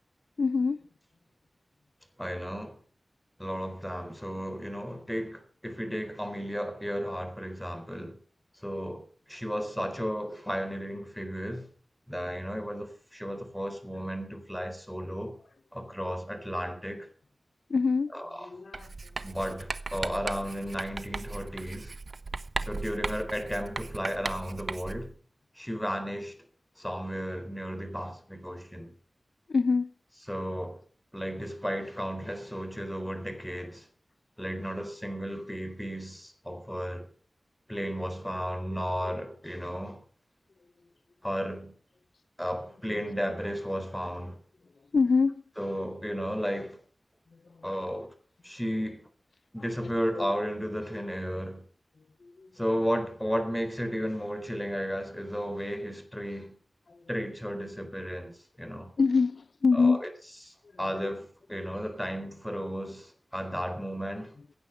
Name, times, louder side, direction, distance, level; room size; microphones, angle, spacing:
voice 1, 0.4-0.9 17.7-18.9 29.5-29.9 38.7-39.1 42.9-43.1 44.9-45.4 47.6-47.7 50.1-50.3 52.2-52.5 56.9-57.0 59.0-60.0 60.9-61.1 63.5-63.6, left 4 dB, 75° left, 0.8 m, -26 dB
voice 2, 2.2-2.8 3.4-8.2 8.6-11.7 12.1-15.4 15.7-17.1 18.1-18.5 19.2-21.9 22.6-25.1 25.6-26.3 26.8-28.9 30.3-30.8 31.1-33.9 34.4-37.1 37.7-40.0 41.2-41.7 42.4-44.4 45.6-46.8 47.6-48.1 48.4-49.0 49.5-51.6 52.6-56.5 57.1-58.3 58.6-58.9 59.7-60.1 60.5-64.3, equal, 5° left, 3.9 m, -34 dB
Writing, 18.7-25.1, right 3 dB, 70° right, 0.8 m, -37 dB
16.5 x 9.7 x 6.9 m
wide cardioid pair, 65°, 0 cm